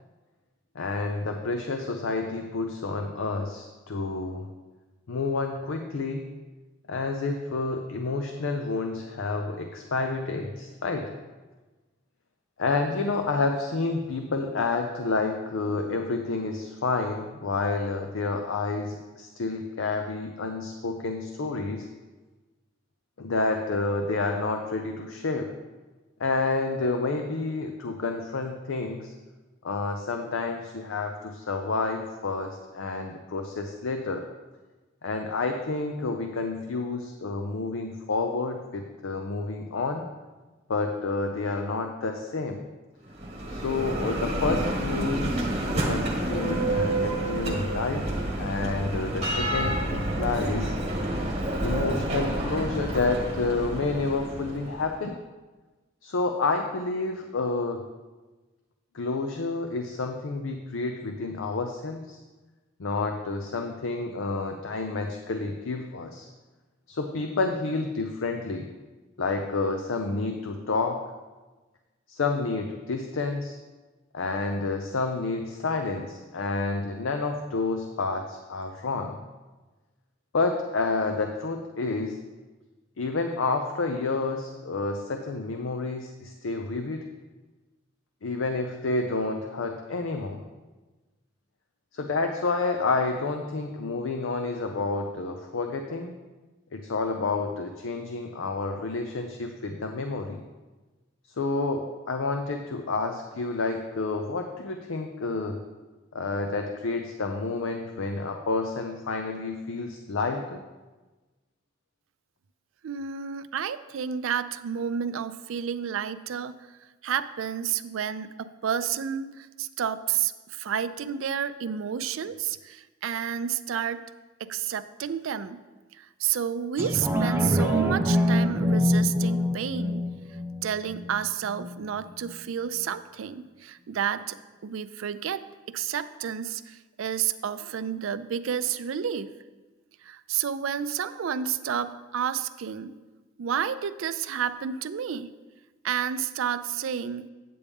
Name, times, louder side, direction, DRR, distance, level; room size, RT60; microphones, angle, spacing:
voice 1, 0.7-4.5 5.1-6.3 6.9-11.1 12.6-21.9 23.2-25.6 26.2-29.1 29.6-34.3 35.0-40.1 40.7-42.6 43.5-45.5 45.9-48.1 48.4-50.7 51.6-55.2 56.0-57.9 58.9-62.2 62.8-66.3 66.9-68.7 69.2-71.0 72.1-73.6 74.1-79.2 80.3-82.2 83.0-87.1 88.2-90.4 91.9-96.2 96.7-100.4 101.4-105.6 106.1-110.6, left 3 dB, 85° left, 5 dB, 0.6 m, -29 dB
Bell, 43.1-54.9, right 1 dB, 35° right, 1.2 m, -29 dB
voice 2, 112.8-116.5 117.0-124.0 124.4-125.6 126.0-130.1 130.6-134.4 134.6-139.3 140.0-142.9 143.4-145.3 145.8-147.3, right 8 dB, 85° right, 12 dB, 0.4 m, -30 dB
sound 1, 126.8-131.8 132.2-132.3, left 1 dB, 10° right, 0.6 m, -25 dB
8.5 x 8.3 x 3.5 m, 1.2 s
head